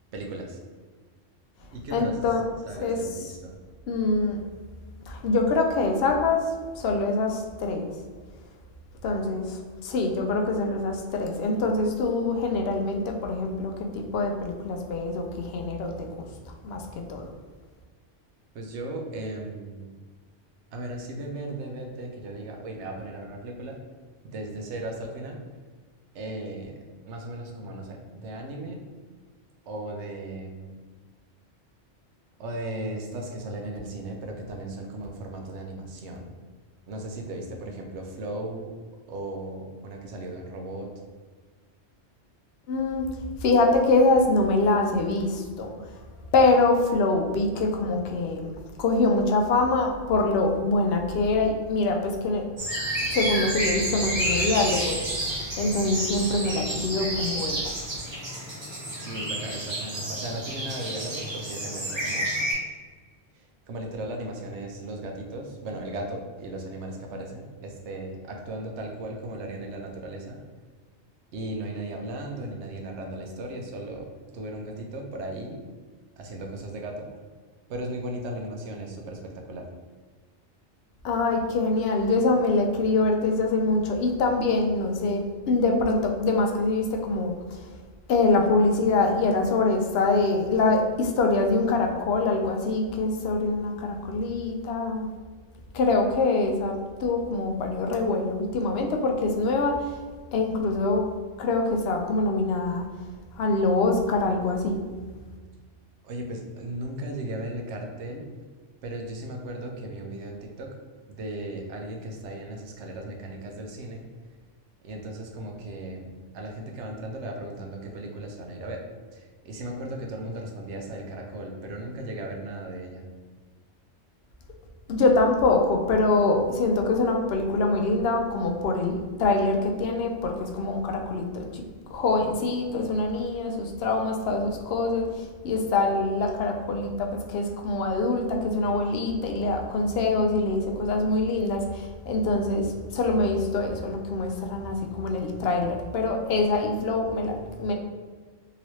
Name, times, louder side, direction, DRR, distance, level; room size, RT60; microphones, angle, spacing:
voice 1, 0.1-0.6 1.7-2.2 2.7-3.6 18.5-19.9 20.7-23.8 24.2-25.4 26.1-26.8 27.0-28.8 29.7-30.8 32.4-36.3 36.9-38.7 39.1-40.9 59.0-62.3 63.3-70.4 71.3-74.1 74.3-75.6 76.2-77.1 77.7-79.7 106.0-108.3 108.8-110.7 111.1-114.0 114.8-118.8 119.1-123.1, right 1 dB, 85° right, 2 dB, 0.9 m, -36 dB
voice 2, 1.9-2.4 2.8-3.0 3.9-4.4 5.1-6.4 6.8-7.9 9.0-16.1 16.6-16.8 17.1-17.3 42.7-43.1 43.4-45.7 46.3-52.4 53.1-55.0 55.6-57.7 81.0-87.4 88.1-95.1 95.7-96.7 97.0-99.9 100.3-101.0 101.4-102.8 103.4-104.8 124.9-131.6 131.9-147.7, left 3 dB, 70° left, 3 dB, 0.7 m, -24 dB
sound 1, 52.6-62.5, right 1 dB, 30° right, 0.7 m, -30 dB
3.0 x 2.8 x 3.0 m, 1.4 s
omnidirectional pair, 1.2 m